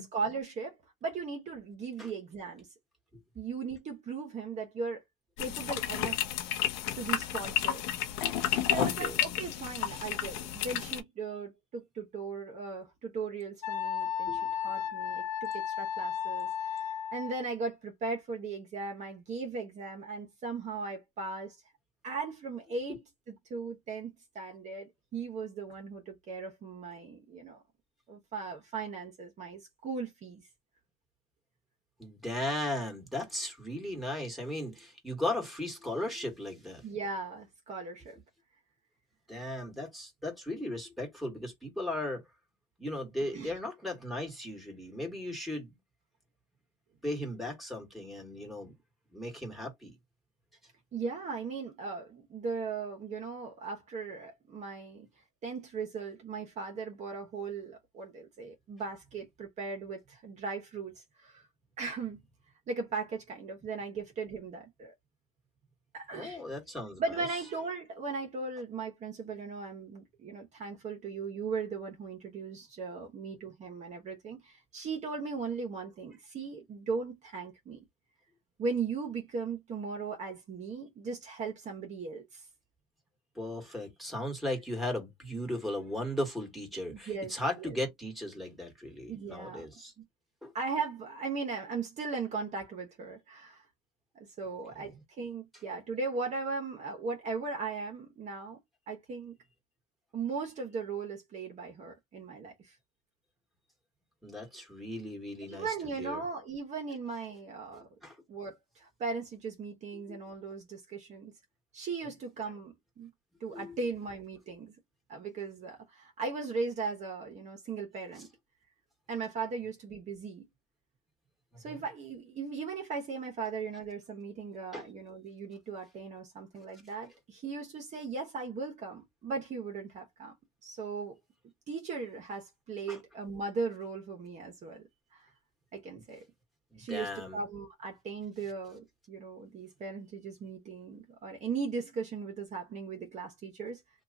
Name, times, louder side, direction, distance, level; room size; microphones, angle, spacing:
voice 1, 0.0-2.7 3.3-5.0 5.4-6.2 7.0-7.8 8.6-21.6 22.0-23.0 23.3-27.6 28.1-30.4 36.8-38.2 43.3-43.5 50.9-55.1 55.4-61.5 61.8-62.2 62.7-64.9 65.9-66.4 67.0-77.8 78.6-82.5 86.9-87.8 89.1-89.7 90.5-93.6 94.4-98.6 98.9-99.3 100.1-102.7 105.5-107.9 108.3-111.3 111.7-113.1 113.4-114.7 115.1-118.3 119.1-120.5 121.6-130.3 130.6-131.2 131.7-134.9 135.1-135.3 135.7-136.2 136.8-143.8, right 4 dB, 40° right, 1.0 m, -38 dB
sound 1, 5.4-11.0, left 11 dB, 80° left, 0.7 m, -31 dB
voice 2, 8.8-9.2 14.3-14.5 32.0-36.8 39.3-42.2 42.8-45.7 47.0-48.7 49.1-49.9 66.1-67.2 83.4-89.9 90.4-90.5 94.8-94.9 104.2-106.2 107.7-108.2 110.1-110.2 113.5-113.8 118.2-118.3 124.7-124.9 132.9-133.0 135.9-136.0 136.7-137.4, left 1 dB, ahead, 1.6 m, -37 dB
Wind instrument woodwind instrument, 13.6-17.4, left 9 dB, 50° left, 1.0 m, -34 dB
2.9 x 2.3 x 3.7 m
cardioid pair, 125°, 18 cm